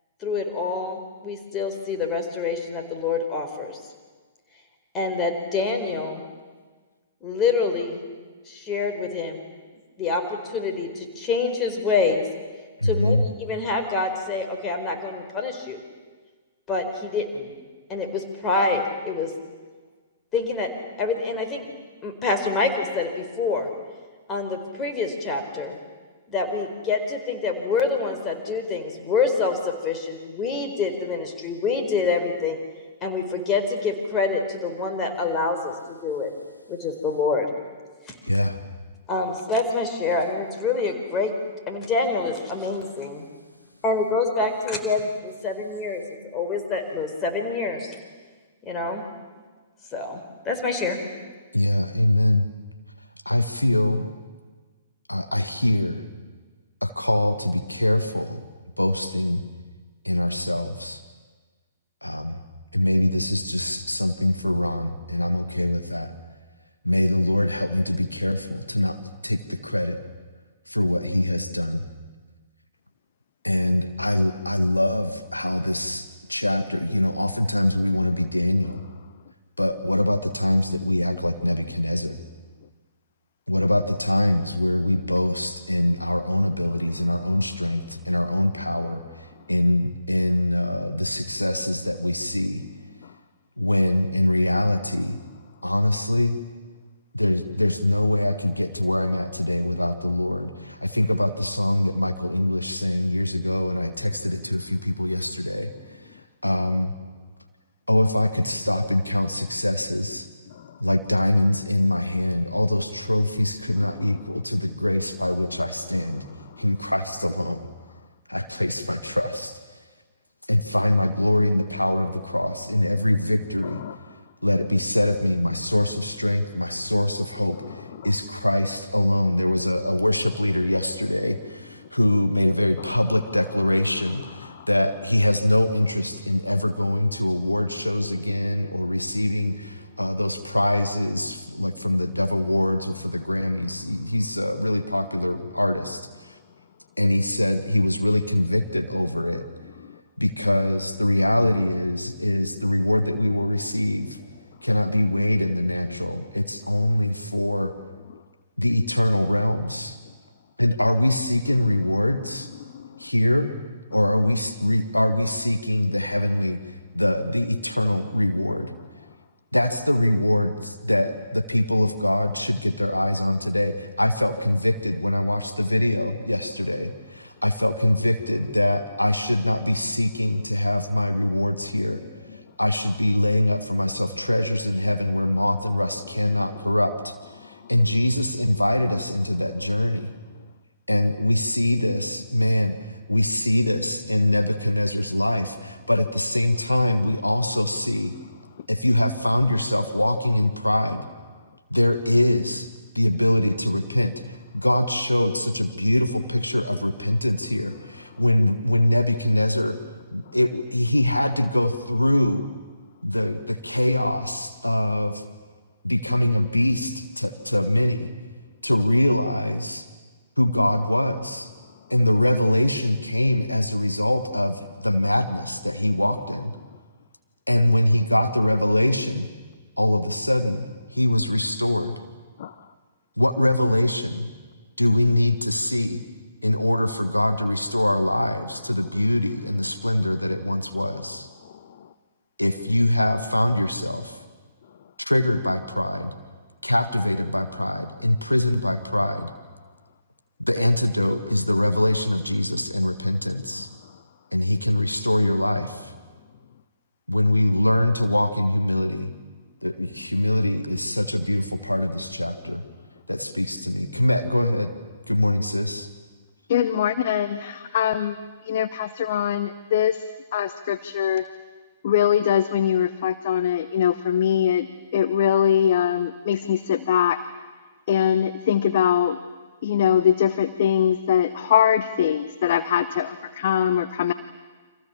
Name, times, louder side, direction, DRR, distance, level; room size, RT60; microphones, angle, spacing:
voice 1, 0.2-3.8 4.9-6.2 7.2-8.0 8.5-9.4 10.0-12.3 12.8-15.8 16.7-17.5 17.9-19.3 20.3-20.7 21.0-21.7 22.0-23.7 24.3-25.8 26.3-32.6 33.0-36.3 36.7-37.5 38.1-38.2 39.1-41.3 41.7-43.3 43.8-46.0 46.3-47.9 48.6-49.0 49.9-51.0, left 4 dB, 20° left, 4 dB, 4.6 m, -26 dB
voice 2, 12.8-13.3 38.2-38.6 46.3-46.4 51.5-52.5 53.3-54.1 55.1-56.0 56.8-58.4 58.8-59.4 60.0-61.0 62.0-62.4 62.7-66.1 66.8-70.0 70.7-71.8 73.4-78.8 79.6-82.2 83.5-92.6 93.6-95.2 95.6-96.4 97.1-105.7 106.4-106.9 107.9-110.3 110.8-116.2 116.6-117.6 118.3-119.6 120.5-123.8 124.4-146.4 147.0-149.5 150.2-154.2 154.6-157.7 158.6-160.0 160.6-162.5 163.0-163.5 163.9-168.7 169.5-182.0 182.6-187.1 187.4-190.1 190.9-192.8 193.1-198.1 198.7-201.1 201.7-202.7 203.0-209.8 210.1-212.5 213.0-215.2 215.8-218.1 218.6-219.9 220.4-221.5 221.9-226.5 227.5-229.3 229.8-230.6 230.9-231.9 233.2-234.3 234.8-236.0 236.4-241.3 242.4-244.2 245.0-246.1 246.6-249.3 250.4-253.7 254.3-255.9 257.1-259.1 259.6-262.6 263.1-264.7 265.1-265.9, left 1 dB, 85° left, 7 dB, 1.8 m, -23 dB
voice 3, 266.5-268.1 268.5-270.0 270.3-271.2 271.8-274.7 274.9-277.2 277.9-279.2 279.6-284.1, left 9 dB, 50° left, 12 dB, 1.0 m, -21 dB
30.0 x 26.5 x 7.3 m, 1.4 s
figure-of-eight pair, 115°, 0 cm